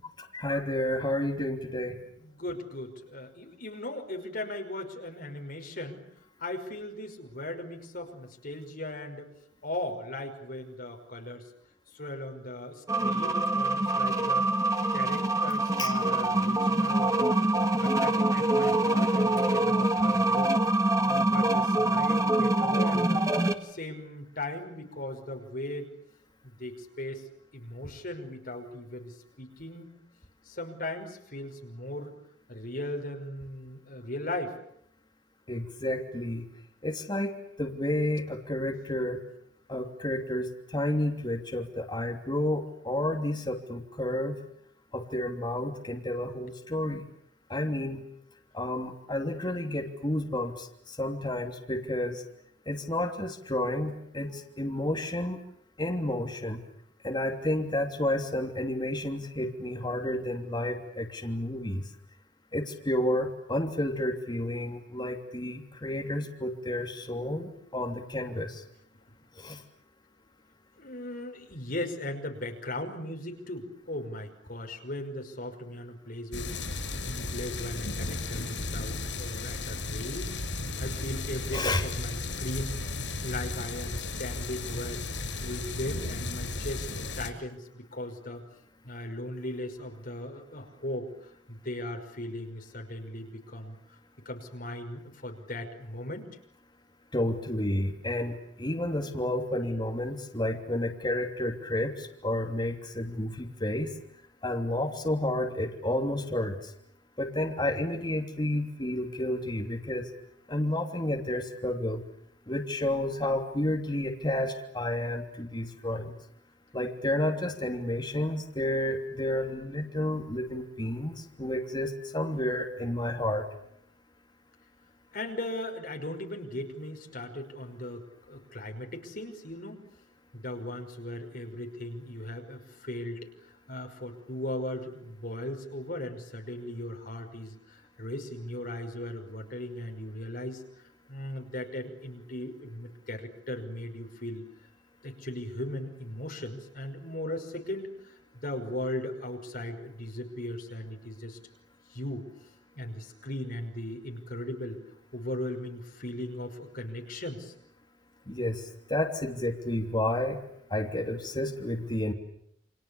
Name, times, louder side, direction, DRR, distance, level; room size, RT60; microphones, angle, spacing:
voice 1, 0.3-2.0 15.8-16.0 35.5-36.5 36.8-37.3 37.6-39.2 39.7-44.4 44.9-47.0 47.5-48.1 48.5-52.2 52.7-55.4 55.8-56.6 57.0-61.8 62.5-68.6 69.4-69.6 81.5-81.8 97.1-103.9 104.4-106.6 107.2-110.1 110.5-112.0 112.5-116.1 116.7-123.5 158.3-160.4 160.7-162.1, left 1 dB, 25° left, 2 dB, 3.2 m, -31 dB
voice 2, 2.2-6.0 6.4-9.3 9.6-11.5 11.9-14.5 14.9-17.4 17.8-20.5 21.0-23.3 23.6-25.9 26.4-27.2 27.5-29.9 30.4-32.1 32.5-34.5 69.1-69.2 70.8-76.5 77.0-80.4 80.8-82.8 83.2-85.0 85.4-88.4 88.8-94.0 94.3-96.3 125.1-130.0 130.3-140.6 141.1-144.4 145.0-151.4 151.9-154.8 155.1-157.5, left 1 dB, 50° left, 4 dB, 5.7 m, -38 dB
sound 1, 12.9-23.5, right 1 dB, 20° right, 2.1 m, -25 dB
sound 2, 76.3-87.3, left 2 dB, 90° left, 7.2 m, -35 dB
29.5 x 26.5 x 7.2 m, 0.71 s
head